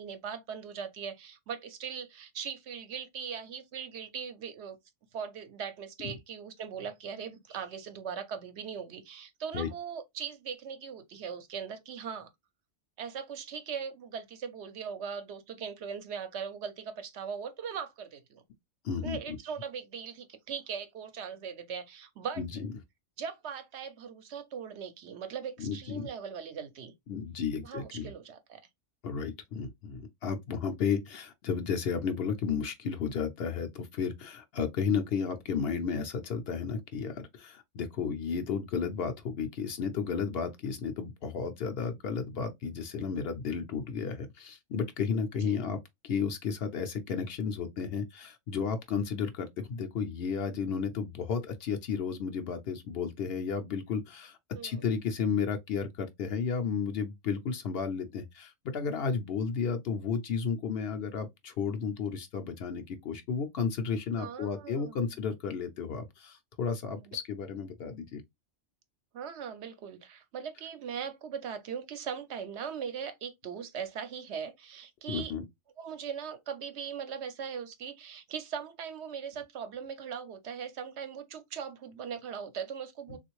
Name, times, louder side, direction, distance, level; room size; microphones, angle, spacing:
voice 1, 0.0-4.8 5.1-12.3 13.0-18.4 19.0-22.4 23.2-26.9 27.6-28.6 45.4-45.6 54.6-54.9 64.2-65.1 67.0-67.2 69.1-75.3 75.8-83.2, right 7 dB, 70° right, 0.9 m, -40 dB
voice 2, 18.8-19.4 22.4-22.5 25.6-26.1 27.1-28.1 29.0-45.8 46.0-54.4 54.6-68.2 75.1-75.4 83.1-83.2, left 6 dB, 65° left, 0.7 m, -33 dB
3.4 x 2.4 x 2.9 m
omnidirectional pair, 1.2 m